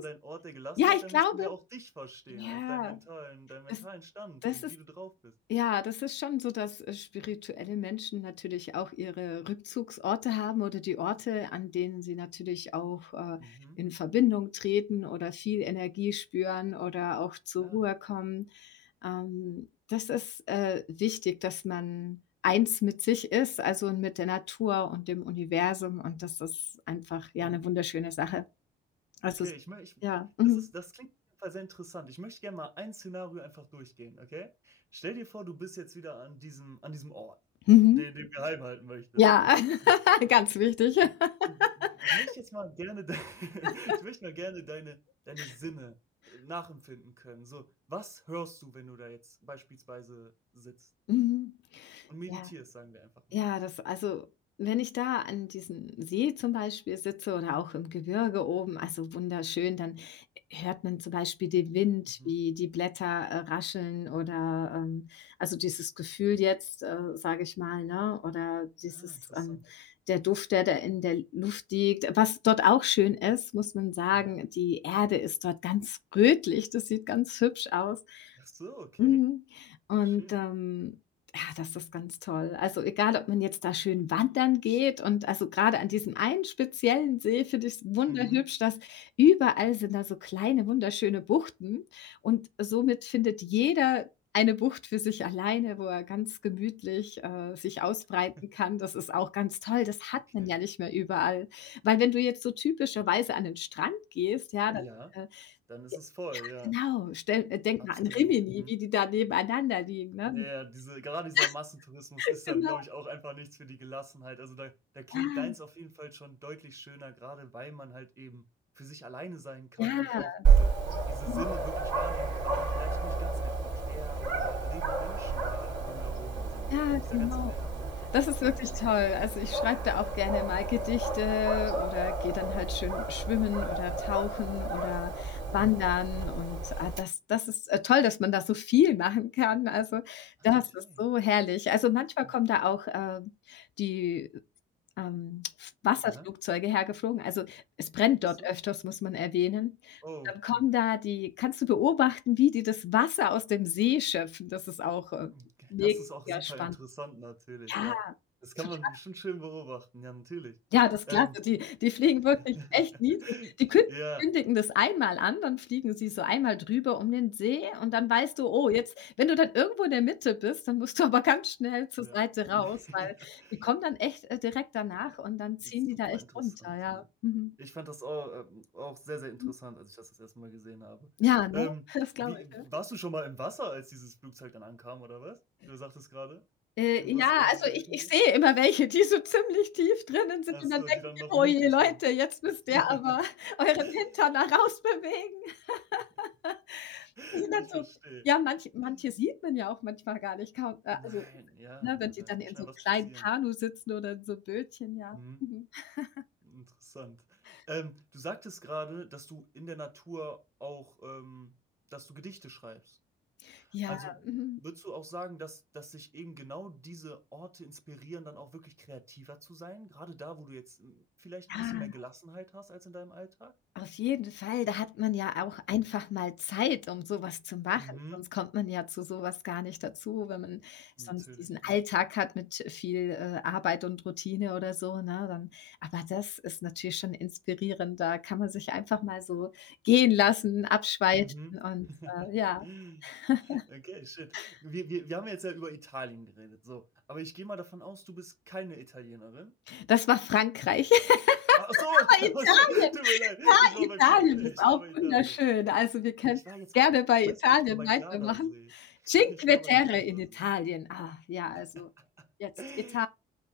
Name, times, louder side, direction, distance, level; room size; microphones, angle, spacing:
voice 1, 0.0-5.3 13.4-13.8 17.6-17.8 27.4-27.6 29.2-30.1 30.4-31.1 31.4-37.4 38.0-39.2 39.8-39.9 41.0-41.1 41.4-41.7 42.0-45.0 45.3-45.9 46.3-50.9 52.1-53.4 62.2-62.3 68.8-69.6 74.1-74.4 78.4-79.2 80.0-80.3 88.1-88.4 100.4-100.5 104.7-105.1 105.7-106.8 108.1-108.7 110.3-118.4 118.8-120.7 121.1-128.0 128.5-128.9 135.4-135.8 140.5-141.0 142.2-142.3 146.0-146.3 148.4-148.5 150.0-150.6 155.3-158.0 158.4-160.6 161.1-161.3 162.5-162.8 163.2-163.5 163.9-164.2 172.0-172.2 172.5-173.7 175.0-175.1 175.6-177.1 177.6-181.1 181.5-181.8 182.2-185.4 185.7-186.4 187.0-188.1 190.5-192.0 192.7-193.1 193.8-194.0 197.2-198.2 198.8-199.1 200.9-202.8 203.0-203.2 205.1-205.4 206.4-211.5 211.9-213.0 213.6-223.5 225.7-225.8 227.8-228.2 231.0-231.8 241.2-241.5 241.9-242.3 242.6-243.1 243.5-246.8 247.1-249.5 251.6-255.3 256.3-256.7 257.3-257.4 257.7-258.7 259.0-260.0 260.3-260.4 261.5-262.3 262.6-263.1, right 2 dB, 15° right, 0.9 m, -43 dB
voice 2, 0.8-1.5 2.3-3.0 3.7-3.8 4.4-4.6 5.5-18.7 19.0-28.4 29.2-29.5 30.0-30.7 37.7-38.0 39.2-42.3 43.6-44.0 45.4-45.5 51.1-52.0 52.3-52.5 53.3-54.3 54.6-60.2 60.5-78.4 79.0-81.0 81.3-94.1 94.3-104.9 105.2-105.5 106.6-110.4 111.4-111.5 112.2-112.8 115.1-115.5 119.8-120.4 121.3-121.4 126.7-127.5 128.1-144.3 145.0-155.3 155.7-156.8 157.7-158.1 160.7-163.2 163.6-163.9 164.2-177.5 179.4-179.5 181.2-182.6 186.8-191.0 191.3-197.8 198.2-201.2 201.8-206.1 207.5-207.6 213.4-214.6 221.5-221.9 223.8-241.3 241.5-242.7 243.0-243.6 244.3-244.5 249.7-253.2 253.5-256.4 256.7-261.9 262.4-262.5 262.9-263.1, left 11 dB, 65° left, 0.4 m, -28 dB
Dog, 120.4-137.0, right 4 dB, 70° right, 2.0 m, -31 dB
5.3 x 2.1 x 3.8 m
cardioid pair, 90°, 20 cm